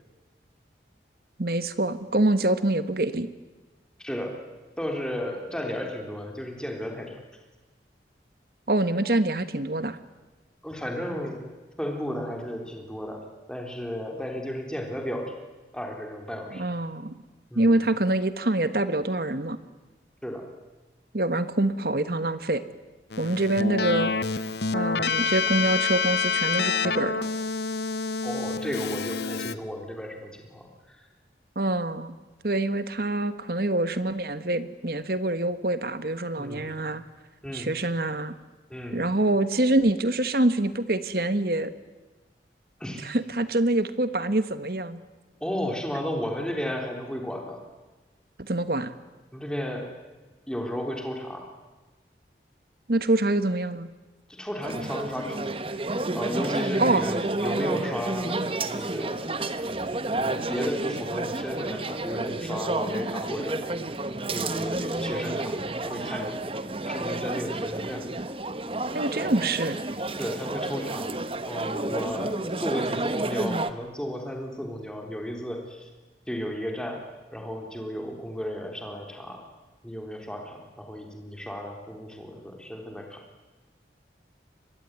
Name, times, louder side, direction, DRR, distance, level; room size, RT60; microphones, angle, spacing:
voice 1, 1.4-3.3 8.7-10.0 16.5-17.1 17.5-19.6 21.1-22.6 23.2-24.1 24.7-27.3 31.5-32.1 32.4-37.0 37.5-38.3 38.9-41.7 43.0-45.0 48.4-48.9 52.9-53.9 56.8-57.0 68.9-69.8, right 2 dB, 55° right, 12 dB, 1.3 m, -25 dB
voice 2, 4.0-4.4 4.8-7.2 10.6-11.4 11.8-15.3 15.7-16.8 17.5-17.8 20.2-20.5 28.2-31.1 36.4-36.7 37.4-37.7 38.7-39.0 42.8-43.1 45.4-47.6 49.3-49.9 50.5-51.5 54.3-55.4 56.1-58.4 58.7-59.4 60.2-63.7 64.3-65.6 65.8-66.5 66.9-68.1 70.2-71.1 71.5-75.9 76.3-77.0 77.3-79.4 79.8-83.2, equal, 5° left, 2 dB, 3.7 m, -34 dB
Keyboard (musical), 23.1-29.5, left 5 dB, 70° left, 0.8 m, -27 dB
sound 1, 54.6-73.7, right 2 dB, 30° right, 1.0 m, -30 dB
24.5 x 20.5 x 9.5 m, 1.2 s
head